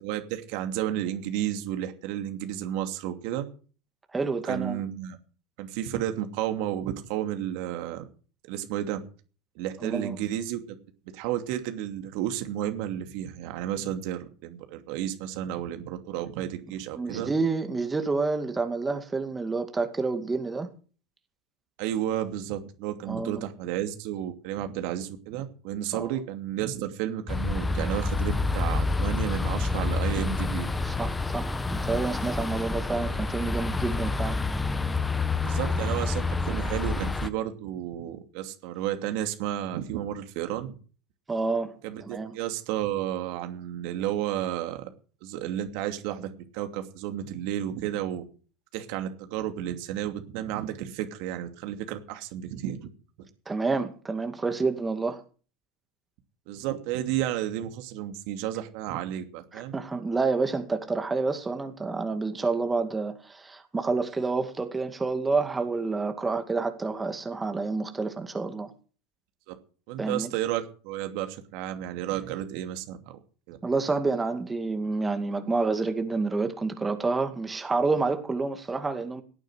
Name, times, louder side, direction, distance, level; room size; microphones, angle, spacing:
voice 1, 0.0-3.5 4.4-5.2 5.6-8.1 8.5-9.0 9.6-10.6 11.1-17.3 21.8-30.7 35.4-40.7 41.8-44.9 45.2-48.2 48.7-52.9 56.5-59.7 69.5-69.6 69.9-73.2 73.5-73.6, right 11 dB, 65° right, 2.7 m, -32 dB
voice 2, 4.1-4.8 9.8-10.1 17.0-20.7 23.1-23.5 25.9-26.1 30.8-34.4 41.3-41.7 42.0-42.3 53.5-55.2 59.5-68.7 70.0-70.3 73.6-79.2, right 3 dB, 15° right, 2.3 m, -28 dB
sound 1, 27.3-37.3, left 3 dB, 15° left, 1.4 m, -28 dB
17.5 x 9.1 x 6.4 m
hypercardioid pair, 95°, 0 cm